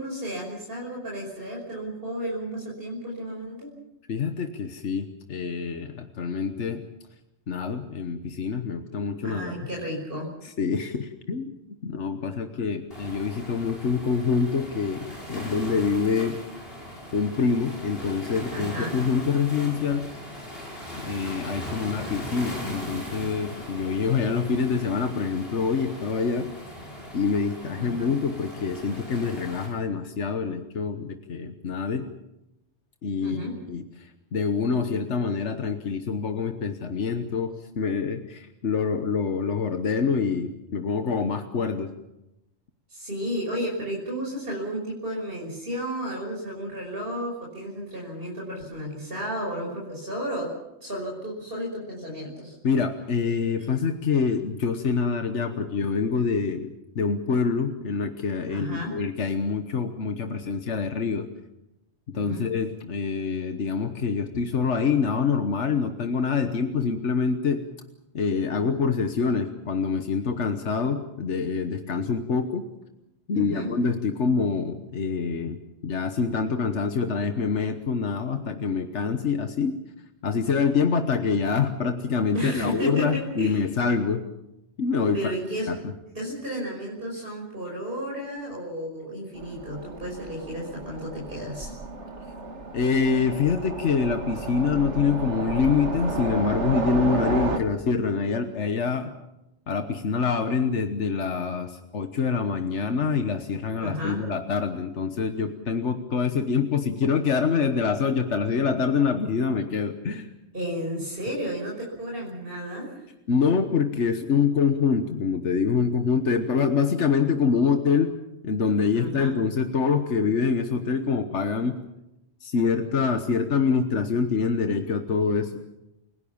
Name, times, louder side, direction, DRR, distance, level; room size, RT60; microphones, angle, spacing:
voice 1, 0.0-3.7 9.2-10.3 18.5-19.0 27.8-28.1 33.2-33.5 42.9-50.5 50.8-52.6 58.5-58.9 62.1-62.5 73.3-73.7 82.3-83.6 85.1-85.7 86.1-91.7 103.8-104.2 110.5-112.9 118.9-119.3, equal, 55° right, -3 dB, 5.8 m, -33 dB
voice 2, 4.1-6.8 7.5-9.5 10.6-11.5 11.8-16.4 17.1-20.1 21.0-26.5 27.1-32.1 33.0-41.9 52.6-56.7 56.9-61.3 62.1-67.6 68.1-72.7 73.3-79.8 80.2-84.2 84.8-85.2 85.7-85.8 92.7-99.1 99.7-110.3 113.3-118.1 118.4-121.8 122.4-125.6, left 5 dB, 90° left, 7 dB, 1.5 m, -25 dB
Waves surf, 12.9-29.7, left 1 dB, 55° left, 7.8 m, -38 dB
Train, 89.4-97.6, right 3 dB, 80° right, 2.3 m, -32 dB
29.5 x 17.0 x 7.2 m, 0.93 s
omnidirectional pair, 1.2 m